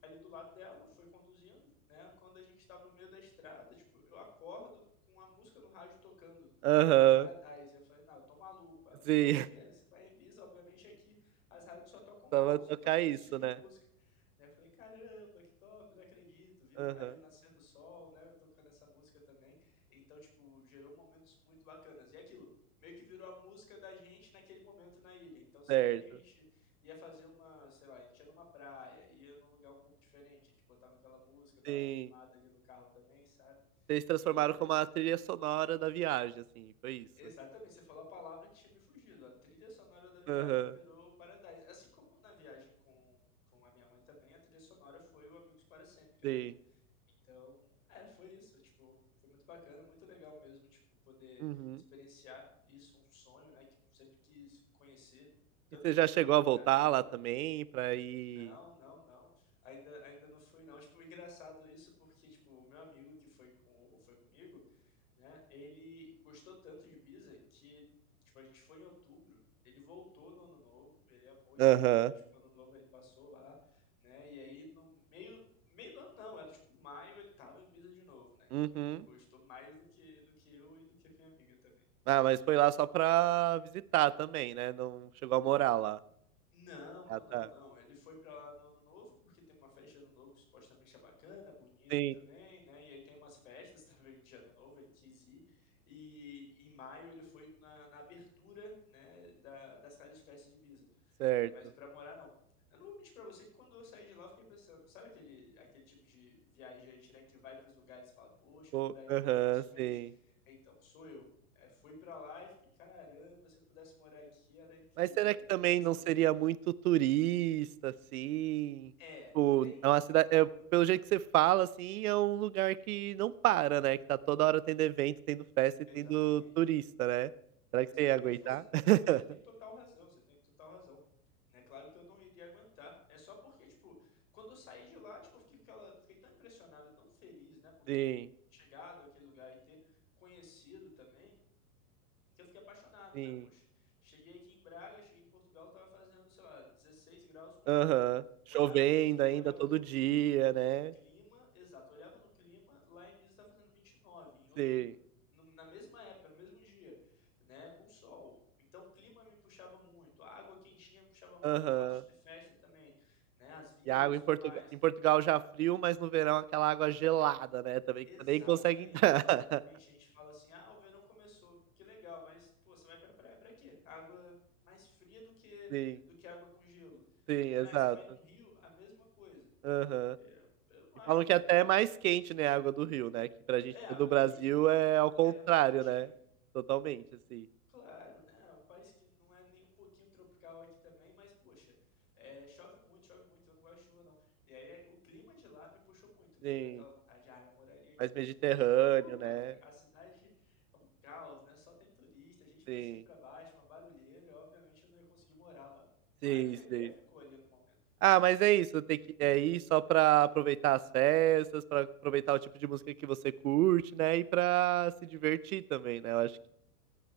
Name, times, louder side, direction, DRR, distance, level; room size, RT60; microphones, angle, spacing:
voice 1, 0.0-6.5 6.8-18.3 18.6-22.5 22.8-29.8 30.0-33.5 34.2-34.9 37.2-43.2 43.5-46.4 47.2-49.0 49.2-50.8 51.1-53.6 53.9-55.3 55.7-56.1 56.5-56.7 58.2-67.8 68.3-69.4 69.6-71.9 72.3-75.4 75.7-80.8 81.2-81.7 86.5-102.3 102.7-111.2 111.5-115.3 115.7-116.0 119.0-119.9 120.2-120.6 125.9-126.6 127.9-128.6 129.0-129.1 129.4-131.0 131.5-138.1 138.5-141.3 142.4-148.1 148.5-150.3 150.7-154.9 155.3-158.3 158.7-164.7 168.0-174.3 174.7-177.0 177.4-179.5 180.2-181.9 183.7-184.5 185.2-186.1 187.7-205.9 206.2-207.7, left 4 dB, 60° left, 2 dB, 4.8 m, -55 dB
voice 2, 6.6-7.3 9.1-9.5 12.3-12.6 12.9-13.6 16.8-17.1 25.7-26.0 31.7-32.1 33.9-37.1 40.3-40.7 46.2-46.5 51.4-51.8 55.8-58.5 71.6-72.1 78.5-79.1 82.1-86.0 87.1-87.5 91.9-92.1 101.2-101.5 108.7-110.1 115.0-118.9 119.4-127.3 127.7-129.2 137.9-138.3 143.2-143.4 147.7-150.9 154.6-154.9 161.4-162.0 163.9-164.4 164.8-169.6 175.7-175.9 177.3-178.0 179.6-180.2 181.1-183.7 184.0-186.1 186.5-187.0 187.3-187.5 196.4-196.8 198.0-199.5 202.7-203.0 206.2-206.9 208.0-216.5, right 15 dB, 70° right, 20 dB, 0.7 m, -29 dB
14.5 x 8.0 x 4.6 m, 0.70 s
hypercardioid pair, 145°, 45 cm